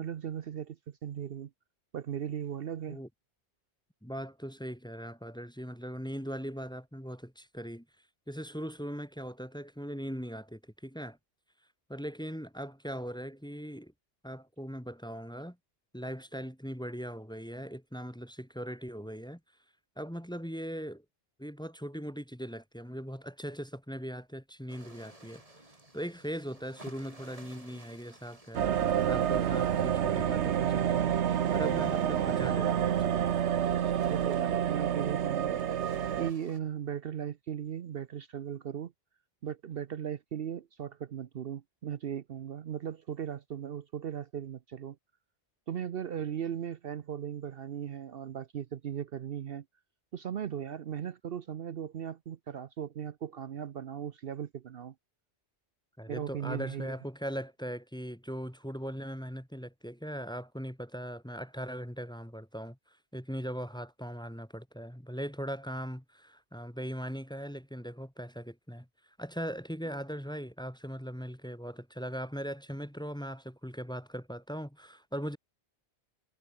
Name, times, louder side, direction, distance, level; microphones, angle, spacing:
voice 1, 0.0-1.5 1.9-3.0 34.0-35.6 36.2-38.9 39.4-45.0 45.7-49.6 50.1-54.9 56.1-56.9, right 9 dB, 60° right, 0.9 m, -37 dB
voice 2, 4.0-7.8 8.3-11.2 11.9-13.9 14.2-15.6 15.9-19.4 20.0-21.0 21.4-25.4 25.9-33.3 56.0-62.8 63.1-68.9 69.2-75.4, equal, 5° left, 1.7 m, -40 dB
sound 1, 24.7-36.6, right 1 dB, 30° right, 3.7 m, -55 dB
sound 2, 28.5-36.3, right 9 dB, 90° right, 1.1 m, -28 dB
omnidirectional pair, 1.1 m